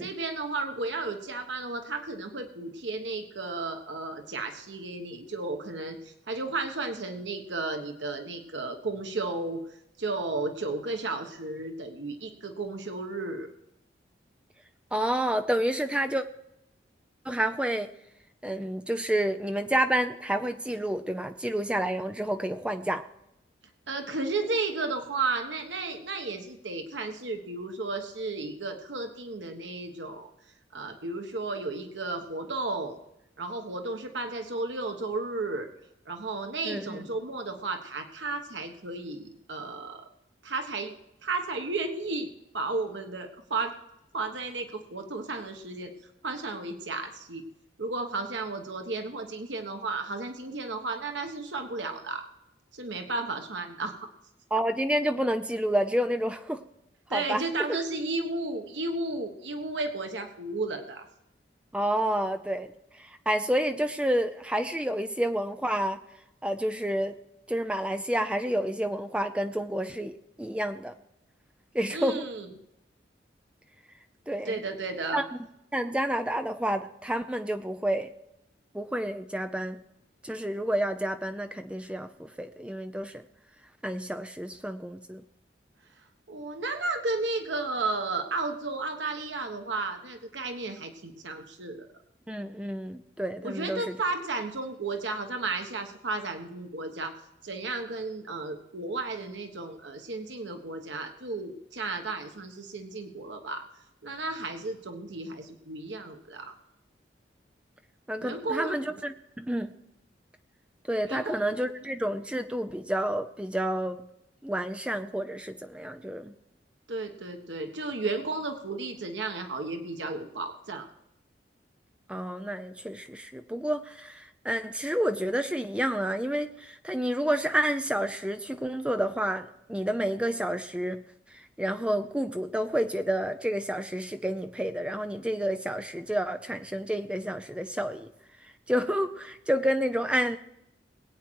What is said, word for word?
这边的话，如果要有加班的话，他可能会补贴那个呃假期给你，就可能他就换算成那个你的那个公休，就九个小时等于一个公休日。哦，等于是他就还会，嗯，就是你们加班还会记录，对吗？记录下来，然后之后可以换假。呃，可是这个的话，那那那也是得看是，比如说是一个特定的那一种，呃，比如说有一个活动，然后活动是办在周六、周日，然后那一种周末的话，他他才可以，呃，他才他才愿意把我们的花花在那个活动上的时间换算为假期。如果好像我昨天或今天的话，好像今天的话，那那是算不了的。是没办法算的。哦，今天就不能记录了，只有那种对，就当做是义务，义务，义务为国家服务了的。哦，对，哎，所以就是还是有一些文化，呃，就是就是马来西亚还是有一些文化跟中国是一样的这种。嗯，对，对的，对的。像像加拿大的话，他们就不会不会加班。就是如果要加班，那肯定是要付费的，因为都是按小时算工资。哦，那那跟那个澳洲、澳大利亚的话，那个概念还挺相似的。嗯嗯，对。我觉得发展中国家，好像马来西亚是发展中国家，怎样跟呃国外的那种呃先进的国家，就加拿大也算是先进国了吧？那那还是总体还是不一样的啦。呃，可他们就是嗯。对，他可能就是这种制度比较比较完善，或者是怎么样，就是对对对，就员工的福利怎样也好，也比较有保障。哦，那也确实是。不过，嗯，其实我觉得是一样的，因为他你如果是按小时去工作的话，你的每一个小时，然后雇主都会觉得这个小时是给你配的，然后你这个小时就要产生这一个小时的效益，就就跟那种按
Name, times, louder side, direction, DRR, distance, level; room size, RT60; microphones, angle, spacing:
voice 1, 0.0-9.6 10.0-13.5 23.9-30.3 30.7-33.0 33.4-35.7 36.1-40.1 40.4-40.9 41.2-42.3 42.5-43.7 44.1-45.9 46.2-47.4 47.8-52.2 52.7-53.9 57.1-61.1 71.9-72.5 74.4-75.2 86.3-91.9 93.4-97.1 97.4-103.6 104.0-106.5 108.2-108.8 111.1-111.6 116.9-120.9, right 3 dB, 85° right, 5 dB, 1.4 m, -33 dB
voice 2, 14.9-16.2 17.2-17.9 18.4-23.0 36.6-37.0 54.5-56.6 57.1-57.4 61.7-66.0 66.4-67.2 67.5-70.9 71.7-72.3 74.3-74.6 75.1-75.2 75.7-78.1 78.7-79.8 80.2-83.2 83.8-85.2 92.3-94.0 108.1-109.8 110.9-114.0 114.4-116.3 122.1-131.0 131.3-138.1 138.7-140.4, right 1 dB, 5° right, 8 dB, 0.5 m, -29 dB
21.0 x 9.0 x 4.7 m, 0.83 s
head